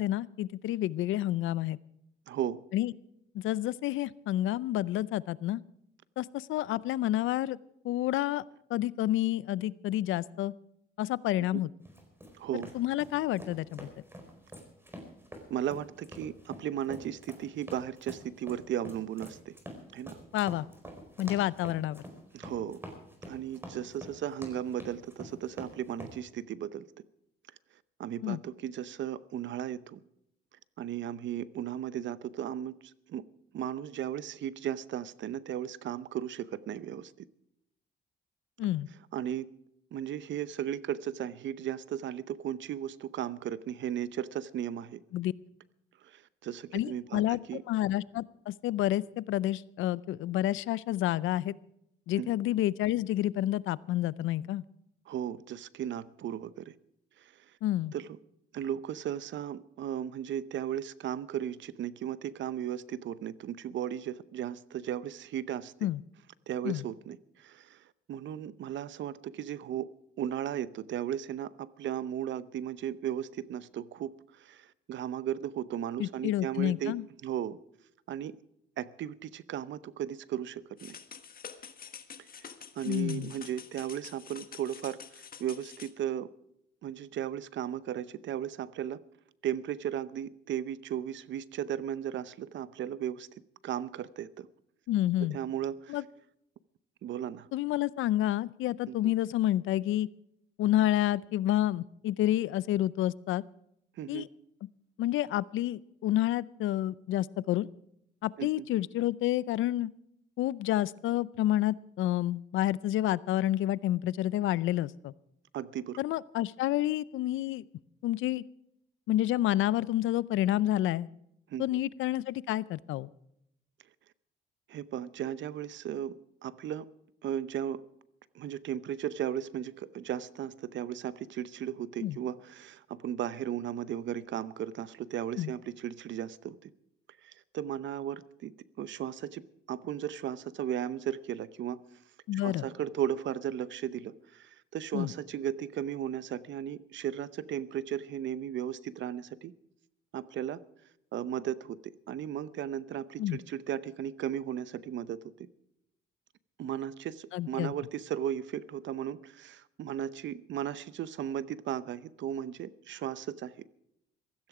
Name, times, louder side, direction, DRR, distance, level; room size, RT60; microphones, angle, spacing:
voice 1, 0.0-1.8 2.7-2.9 3.4-5.6 6.2-7.6 7.8-8.4 8.7-10.5 11.0-11.7 12.7-13.9 20.3-20.7 21.2-22.0 28.2-28.4 38.6-38.9 45.1-45.3 46.7-47.4 47.7-51.5 52.1-54.6 57.6-57.9 65.8-66.0 66.6-66.8 76.0-77.0 82.9-83.3 94.9-95.4 95.9-96.0 97.5-100.1 100.6-103.4 104.1-104.3 105.0-107.7 108.2-109.9 110.4-115.1 116.0-117.6 118.0-118.4 119.1-121.1 121.6-123.1 132.0-132.2 135.4-135.5 142.3-142.7 144.9-145.1 153.2-153.4 157.3-157.7, left 14 dB, 80° left, 21 dB, 0.5 m, -29 dB
voice 2, 2.3-2.6 11.5-11.6 12.4-12.7 15.5-19.6 19.9-20.2 22.3-22.8 23.3-26.9 28.0-30.0 30.8-32.8 33.1-33.2 33.5-37.3 39.1-39.5 39.9-45.0 46.0-47.6 52.2-52.3 55.1-56.7 57.2-57.3 57.9-58.2 58.5-65.9 66.5-67.8 68.1-69.9 70.2-76.9 77.2-77.6 78.1-78.4 78.8-81.0 82.4-82.5 82.8-86.3 86.8-89.0 89.4-93.3 93.6-94.5 95.2-96.0 97.0-97.5 98.9-99.1 104.0-104.3 108.4-108.7 115.5-116.0 121.5-121.6 124.7-126.2 126.4-126.9 127.2-127.8 128.3-136.7 137.2-141.8 142.3-149.5 150.1-150.6 151.1-155.5 156.6-163.5, right 10 dB, 70° right, 17 dB, 0.8 m, -36 dB
sound 1, 11.9-26.2, equal, 10° right, 4.7 m, -47 dB
sound 2, 80.8-85.9, left 7 dB, 45° left, 1.4 m, -48 dB
16.0 x 14.5 x 4.9 m, 0.78 s
cardioid pair, 90°, 20 cm